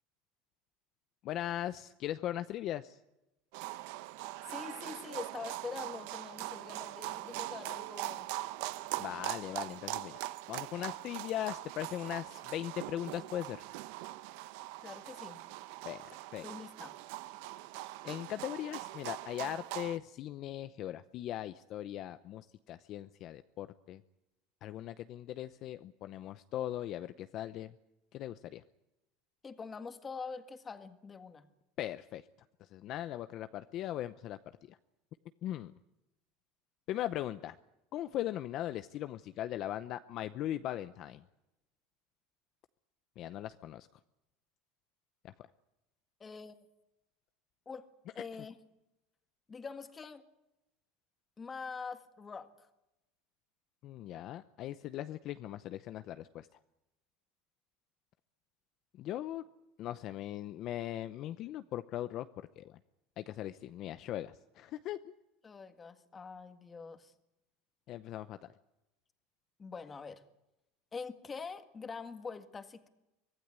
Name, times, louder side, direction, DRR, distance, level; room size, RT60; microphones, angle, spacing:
voice 1, 1.2-3.0 9.0-13.6 15.8-16.4 18.0-24.0 24.6-27.7 28.1-28.6 31.8-32.2 32.6-34.4 34.7-34.8 35.4-35.7 36.9-37.5 37.9-41.2 43.2-43.9 45.2-45.3 53.8-56.5 58.9-59.4 59.8-62.8 63.2-65.1 67.9-68.5, left 12 dB, 45° left, 11 dB, 0.7 m, -39 dB
sound 1, 3.5-20.0, right 17 dB, 75° right, 0.9 m, -42 dB
voice 2, 4.5-8.3 14.8-15.4 16.4-16.9 29.4-31.5 46.2-46.6 47.7-47.9 48.2-48.6 49.5-50.2 51.4-52.7 65.4-67.1 69.6-70.2 70.9-72.9, left 5 dB, 20° left, 9 dB, 1.8 m, -44 dB
24.5 x 17.0 x 9.7 m, 0.96 s
supercardioid pair, 145°, 0 cm